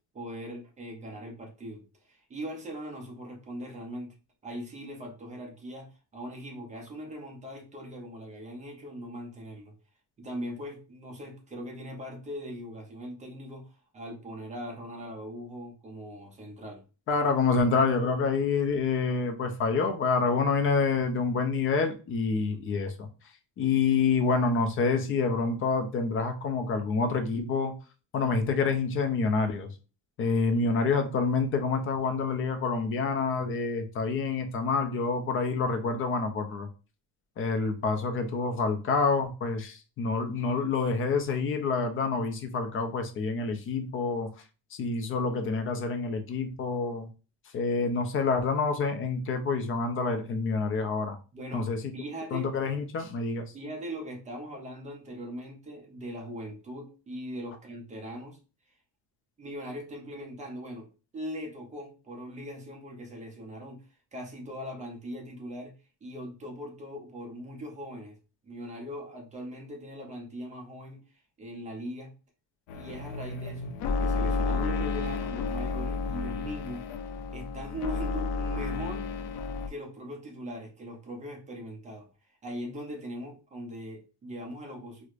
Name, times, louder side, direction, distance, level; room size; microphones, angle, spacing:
voice 1, 0.1-4.1 4.4-9.7 10.2-16.8 51.3-52.5 53.5-58.4 59.4-63.8 64.1-68.2 68.4-71.0 71.4-72.1 72.7-76.9 77.3-79.1 79.7-82.1 82.4-85.0, equal, 20° right, 0.5 m, -40 dB
voice 2, 17.1-23.1 23.6-27.7 28.1-29.7 30.2-36.7 37.4-44.4 44.7-47.1 47.5-51.2 51.5-51.8 52.3-53.5, left 4 dB, 35° left, 0.4 m, -27 dB
sound 1, 72.7-79.7, left 4 dB, 90° left, 0.7 m, -31 dB
4.6 x 2.1 x 2.4 m
cardioid pair, 175°, 40 cm